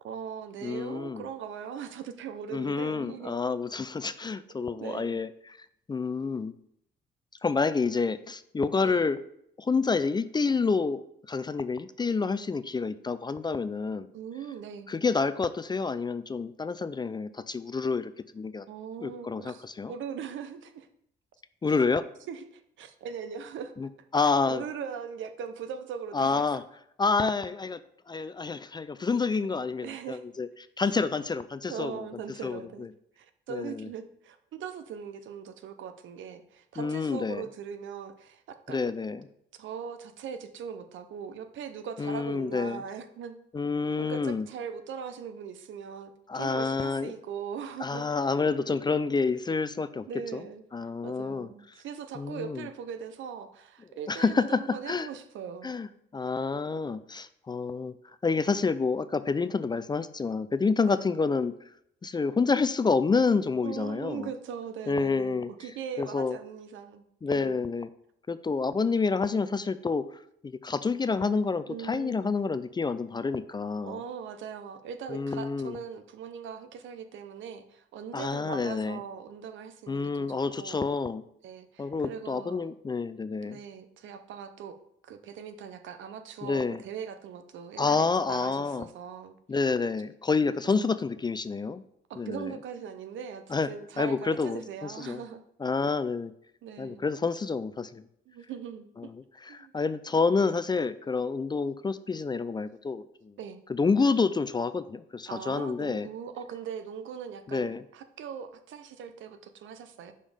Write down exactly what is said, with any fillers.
어 네. 어 음. 그런가 봐요. 저도 잘 모르는데. 음음. 아 뭐 저도 저 저도 뭐 네. 아예 음. 그럼 만약에 이제 네. 요가를 혼자 이제 일 대 일 로 강사님이 일 대 일 로 할 수 있는 기회가 있다고 한다면은 음 네. 그게 나을 것 같으세요? 아니면 좀 다른 사람들이랑 그냥 같이 우르르 이렇게 듣는 게 나을 어. 거라고 생각하세요? 우르르 우르르요? 아니요, 아니요. 네. 아. 우르르라는 게 약간 부정적으로 들렸어요. 아. 아 아이 그러니까 아이 아이 그러니까 부정적인 건 아닙니다. 그냥 이제 단체로, 단체로, 단체 수업으로, 어 단체 단체로, 수업으로. 네. 단체. 저 네네네. 그렇게 혼자서 듣는 게 좀 더 좋을 것 같은 게 단체 음 수업으로 네. 들으면 약간 네네. 저 자체에 집중을 못 하고 '옆에 누가 잘하고 음 네. 있나.' 약간 그러니까 좀 음. 잘 못 따라가시는 분이 있으면 게임에 신경 아. 쓰이고 아 아무래도 좀 그런 게 있을 수밖에 없겠죠. 네. 아. 맞아요. 그래서 자꾸 옆에를 음. 보게 돼서 일 대 일 로도 한번 해 보고 싶어요. 아. 어. 아 이게 사실 뭐 아까 배드민턴도 말씀하셨지만 배드민턴 같은 거는 사실 혼자 할 수가 없는 음 종목이잖아요. 그쵸. 네네네. 예예예. 뭐 기계에 관하지 그래서 않는 이상. 네네네. 그리고 또 아버님이랑 하시면 사실 또 이게 가족이랑 하는 거랑 또 타인이랑 음. 하는 거랑 느낌이 완전 다르니까. 어 맞아요. 일단은 가 음. 저는 부모님과 함께 살기 때문에 언제든 아 네네. 나가서 운동을 할 수 있는 게 좀 음 어 좋고 좋죠. 네. 아 그리고 또 그리고 아버님 네 네네. 네. 저희 아빠가 또 그 배드민턴 약간 아마추어 네. 대회 같은 것도 아 옛날에 좀 아. 나가셨어서 네네네. 거의 약간 선수 같은 느낌이시네요. 어 그 네네네. 정도까지는 아닌데 아 어쨌든 아이 잘 뭐 그래도 가르쳐 뭐 주세요. 선수죠. 아 네. 아이 뭐 네. 그래도 선수죠 뭐 사실. 아. 아 근데 저는 사실 그런 운동 크로스핏이나 이런 거 말고도 좀 네. 그 농구도 좀 좋아하거든요. 그래서 자주 아 하는데 농구. 어 근데 농구는 약간 네. 학교 학창 시절 때부터 좀 하셨어요?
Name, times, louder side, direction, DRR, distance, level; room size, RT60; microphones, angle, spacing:
voice 1, 0.0-3.3 4.8-5.2 8.8-9.1 14.1-14.9 18.7-20.9 21.7-21.8 22.3-23.7 24.5-26.5 29.8-30.2 31.0-31.1 31.7-32.9 33.2-38.4 38.7-38.9 39.6-43.4 44.0-48.1 50.1-50.6 51.0-55.8 60.9-61.1 63.6-67.0 67.3-67.7 71.7-72.2 73.8-80.8 81.4-82.7 83.4-84.8 85.0-89.4 90.8-91.0 92.1-95.4 96.6-97.0 98.3-98.9 99.5-99.7 103.4-103.6 105.3-110.1, right 7 dB, 75° right, 10 dB, 0.8 m, -40 dB
voice 2, 0.6-1.3 2.5-5.6 5.9-6.5 7.4-9.2 9.6-14.1 14.9-18.7 19.0-19.9 21.6-22.0 23.8-24.6 26.1-26.6 27.0-27.8 28.1-30.5 30.8-32.0 32.4-32.6 33.5-33.9 36.8-37.4 38.7-39.3 42.0-42.8 43.5-44.5 46.3-47.1 47.8-50.0 50.3-50.4 50.7-51.5 52.2-52.7 54.1-55.1 55.6-55.9 56.1-58.0 58.2-61.5 62.0-64.3 64.9-65.5 66.0-66.4 67.2-67.9 68.3-70.1 70.4-74.0 75.1-75.8 78.1-79.0 79.9-81.2 81.8-83.6 86.4-86.8 87.8-88.9 89.5-91.8 92.2-92.5 93.5-93.7 94.0-95.2 95.6-96.3 96.8-98.0 99.0-99.1 99.4-103.3 103.7-106.1 107.5-107.8, left 4 dB, 20° left, 14 dB, 0.4 m, -28 dB
5.5 x 5.2 x 5.0 m, 0.72 s
cardioid pair, 90°, 20 cm